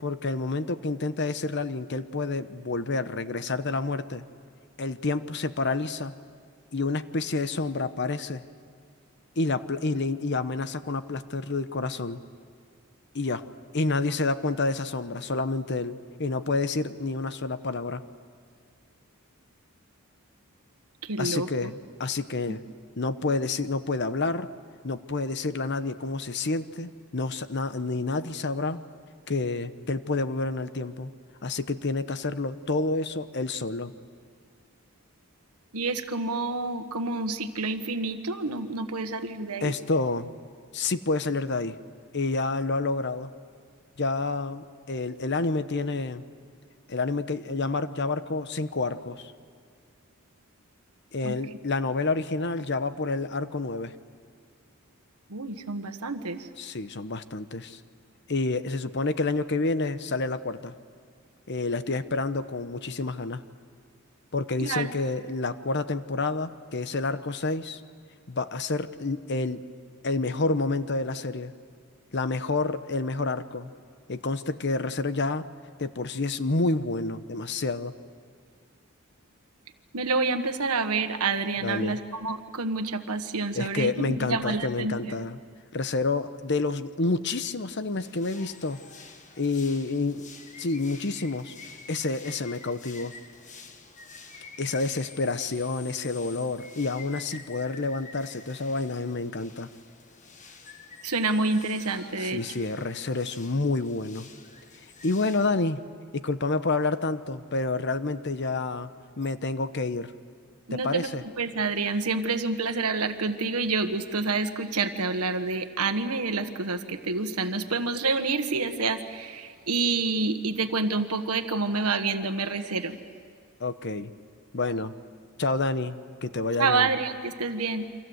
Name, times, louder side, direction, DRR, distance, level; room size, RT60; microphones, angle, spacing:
voice 1, 0.0-4.2 4.8-6.1 6.7-8.4 9.4-12.2 13.1-13.5 13.7-18.0 21.2-22.6 23.0-24.5 24.8-28.8 29.3-31.1 31.4-33.9 39.6-40.3 40.7-41.8 42.1-43.3 44.0-46.2 46.9-49.3 51.1-53.9 56.6-57.8 58.3-60.7 61.5-63.4 64.3-67.8 68.3-69.7 70.0-71.5 72.1-73.7 74.1-75.5 75.8-77.9 81.6-82.0 83.6-85.4 85.7-88.8 89.4-90.3 90.6-91.5 91.9-93.1 94.6-99.7 102.2-104.3 105.0-105.8 106.1-108.9 109.2-110.1 110.7-111.2 123.6-124.1 124.5-124.9 125.4-126.9, left 3 dB, 50° left, 12 dB, 0.9 m, -29 dB
voice 2, 21.0-21.7 35.7-39.7 51.2-51.3 55.3-56.5 64.6-64.9 79.9-85.1 101.0-102.4 110.7-123.0 126.6-127.9, right 3 dB, 85° right, 8 dB, 1.5 m, -28 dB
sound 1, 88.0-105.5, left 4 dB, 35° left, 1.5 m, -48 dB
29.5 x 25.0 x 8.0 m, 2.2 s
head